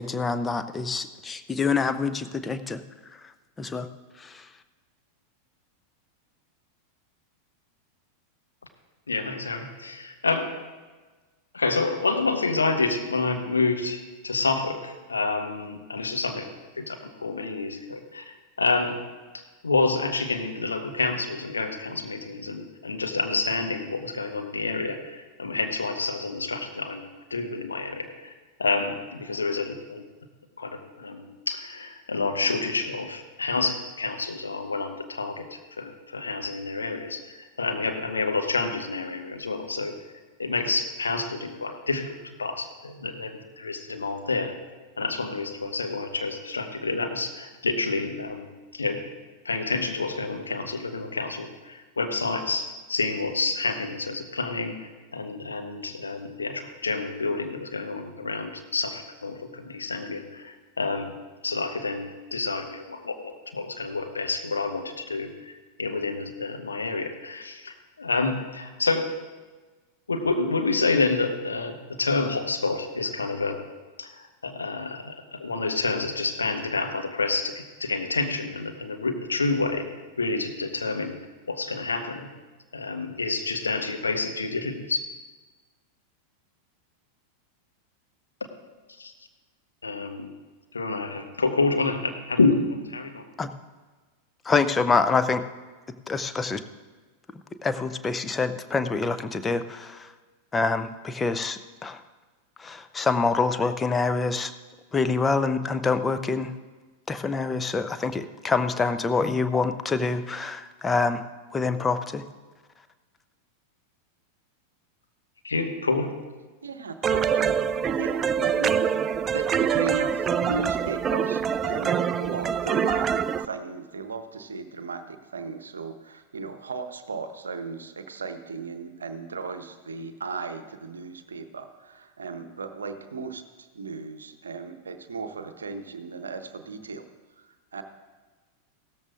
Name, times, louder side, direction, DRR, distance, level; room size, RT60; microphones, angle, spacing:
voice 1, 0.0-2.8 3.1-3.3 3.6-3.9 4.2-4.5 93.4-93.5 94.4-95.5 96.1-96.6 97.6-100.1 100.5-102.0 102.6-104.5 104.9-106.5 107.1-111.2 111.5-112.2, left 4 dB, 15° left, 10 dB, 0.7 m, -26 dB
voice 2, 9.1-10.5 11.5-16.5 16.8-19.0 19.3-28.3 28.6-30.0 30.6-39.9 40.4-44.5 45.0-48.5 48.7-49.0 49.4-54.8 55.1-61.1 61.4-65.5 65.8-69.1 70.1-73.6 74.0-79.9 80.2-81.1 81.5-82.3 82.7-85.0 89.0-89.1 89.8-90.3 90.7-93.2 115.4-116.1, left 3 dB, 75° left, 5 dB, 1.2 m, -28 dB
voice 3, 116.6-117.5 118.0-118.8 119.3-137.1 137.4-137.8, right 4 dB, 70° right, 10 dB, 0.8 m, -36 dB
sound 1, 117.0-123.5, right 7 dB, 25° right, 0.3 m, -25 dB
16.5 x 13.5 x 2.5 m, 1.3 s
figure-of-eight pair, 90°, 0 cm